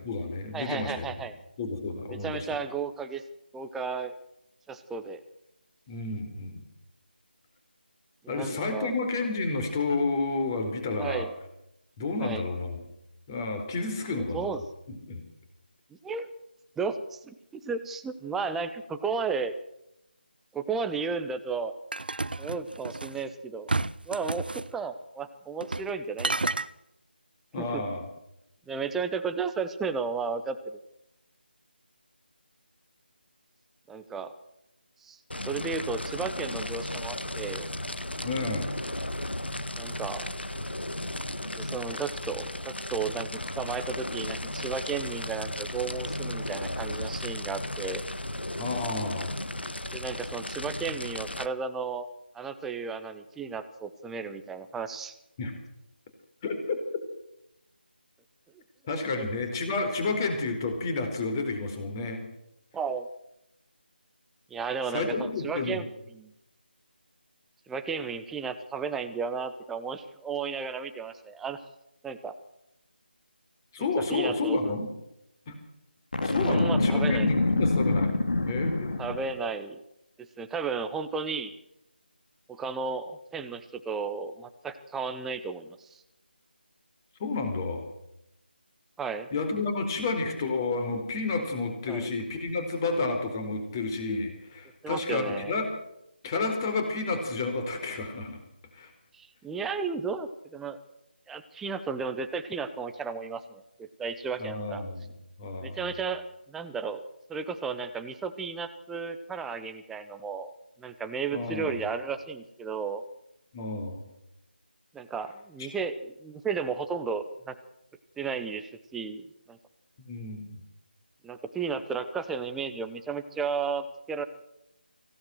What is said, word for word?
そうだね。はいはいはいはい。そうだそうだ。めちゃめちゃ豪華ゲス豪華キャストで。うんうん。あれ埼玉県人の人が見たらどうなんだろうな。はい、あ傷つくのかな。どうまあなんかここまでここまで言うんだと思うかもしれないですけど、まあもうさ、まあ、面白いんじゃないですか。ああ。めちゃめちゃ誇張されてるのもまあ分かってる。なんかそれで言うと千葉県の描写もあって、うん、なんかそのガクトガクトをなんか捕まえた時なんか千葉県民がなんか拷問するみたいな感じのシーンがあって、あでなんかその千葉県民は体の穴という穴にピーナッツを詰めるみたいな話。確かにね、千葉千葉県っていうとピーナッツが出てきますもんね。はい。いやでもなんかその千葉県民千葉県民ピーナッツ食べないんだよなってか思い思いながら見てましたね。あのなんかそうそうそうなの。そうなの。まあ食べない。食べない。え食べないですね。多分本当に他の県の人と全く変わんないと思います。そうなんだ。はい。やっとあの千葉に行くとあのピーナッツも売ってるし、はい、ピーナッツバターとかも売ってるし、確かにキャラクターがピーナッツじゃなかったっけかな。いやどうだったかな。いやピーナッツのでも絶対ピーナッツのキャラもいますね。絶対千葉県だ。めちゃめちゃなんだろう。それこそなんか味噌ピーナッツ唐揚げみたいのもなんか名物料理であるらしいんですけど、なんか店店でもほとんどなく売ってないですし、なんか、うん、なんかピーナッツ落花生のイメージをめちゃめちゃつけられ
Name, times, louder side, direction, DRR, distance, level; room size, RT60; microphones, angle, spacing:
voice 1, 0.0-1.1 1.6-2.5 5.9-6.6 8.3-11.3 12.0-12.8 13.3-14.5 15.1-15.2 27.5-28.0 38.2-38.7 48.6-49.3 55.4-55.5 56.4-56.8 58.9-62.2 64.9-65.8 73.7-74.9 75.5-75.6 76.2-78.1 78.5-79.0 87.2-87.8 89.3-95.7 96.2-98.4 98.7-98.9 104.4-105.1 105.4-105.8 111.3-111.7 113.5-114.0 115.6-115.7 120.1-120.6, left 3 dB, 20° left, 6 dB, 4.1 m, -30 dB
voice 2, 0.5-1.3 2.1-3.2 3.5-4.1 4.7-5.2 8.2-8.9 11.0-11.3 12.2-12.4 14.1-14.6 16.0-16.3 16.8-19.5 20.5-21.7 22.4-23.7 24.0-26.6 27.5-27.8 28.7-30.6 33.9-34.3 35.0-35.2 35.5-37.7 39.8-40.3 41.6-48.0 49.9-52.1 52.3-55.1 59.2-59.3 62.7-63.1 64.5-65.9 66.1-66.3 67.7-71.6 72.0-72.3 74.0-74.8 76.5-77.3 79.0-79.8 80.4-81.6 82.5-86.0 89.0-89.3 91.9-92.1 94.8-95.5 99.1-100.8 101.3-104.8 105.6-106.2 106.5-107.0 107.3-110.5 110.8-113.0 114.9-117.6 118.2-119.6 121.2-124.3, right 5 dB, 5° right, 9 dB, 0.8 m, -34 dB
sound 1, 21.9-23.2 23.7-24.7 25.6-25.9 26.2-26.7, right 3 dB, 60° right, 1.0 m, -31 dB
Fire, 35.3-51.5, left 1 dB, 80° left, 1.6 m, -35 dB
Boom, 76.1-79.3, left 2 dB, 55° left, 3.2 m, -25 dB
25.0 x 16.5 x 7.9 m, 0.84 s
figure-of-eight pair, 160°, 6 cm